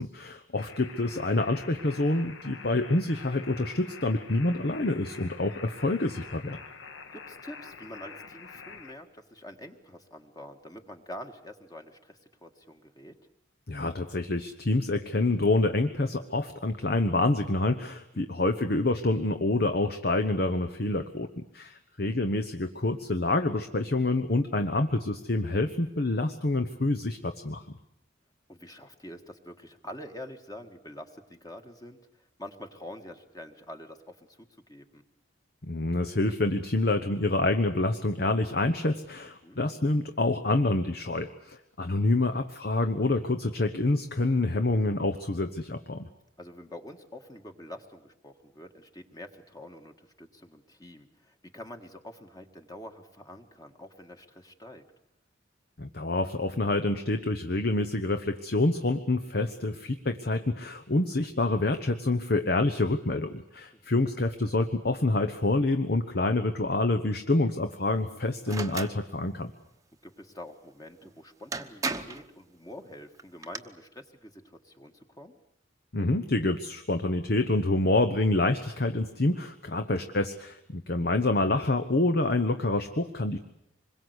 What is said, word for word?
Oft gibt es eine Ansprechperson, die bei Unsicherheit unterstützt, damit niemand alleine ist und auch Erfolge sichtbar werden. Gibt es Tipps, wie man als Team früh merkt, dass sich ein Engpass anbahnt, damit man gar nicht erst in so eine Stresssituation gerät? Ja, tatsächlich. Teams erkennen drohende Engpässe oft an kleinen Warnsignalen wie häufige Überstunden oder auch steigendere Fehlerquoten. Regelmäßige kurze Lagebesprechungen und ein Ampelsystem helfen, Belastungen früh sichtbar zu machen. Und wie schafft ihr es, dass wirklich alle ehrlich sagen, wie belastet sie gerade sind? Manchmal trauen sie ja ja nicht alle, das offen zuzugeben. Es hilft, wenn die Teamleitung ihre eigene Belastung ehrlich einschätzt. Das nimmt auch anderen die Scheu. Anonyme Abfragen oder kurze Check-ins können Hemmungen auch zusätzlich abbauen. Also wenn bei uns offen über Belastung gesprochen wird, entsteht mehr Vertrauen und Unterstützung im Team. Wie kann man diese Offenheit denn dauerhaft verankern, auch wenn der Stress steigt? Dauerhafte Offenheit entsteht durch regelmäßige Reflexionsrunden, feste Feedbackzeiten und sichtbare Wertschätzung für ehrliche Rückmeldungen. Führungskräfte sollten Offenheit vorleben und kleine Rituale wie Stimmungsabfragen fest in den Alltag verankern. Und gibt es da auch Momente, wo Spontanität und Humor helfen, gemeinsam durch stressige Situationen zu kommen? Mhm, hier gibt's Spontanität und Humor bringen Leichtigkeit ins Team, gerade bei Stress. Ein gemeinsamer Lacher oder ein lockerer Spruch kann die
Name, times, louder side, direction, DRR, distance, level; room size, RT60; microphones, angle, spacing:
voice 1, 0.0-6.6 13.7-27.6 35.6-46.1 55.8-69.5 75.9-83.4, left 2 dB, 55° left, 8 dB, 1.1 m, -27 dB
sound 1, 0.6-8.9, left 5 dB, 80° left, 1.7 m, -46 dB
voice 2, 4.3-4.6 7.1-13.1 18.1-18.3 24.9-25.1 28.5-35.0 39.4-39.6 42.2-42.4 46.4-54.8 59.6-59.8 63.7-63.9 70.0-75.3 79.6-79.8, left 1 dB, 20° left, 5 dB, 1.8 m, -46 dB
sound 2, 68.5-69.0 71.0-71.1 71.5-72.3 73.2-73.6, right 3 dB, 20° right, 1.0 m, -34 dB
25.5 x 22.0 x 8.1 m, 0.80 s
head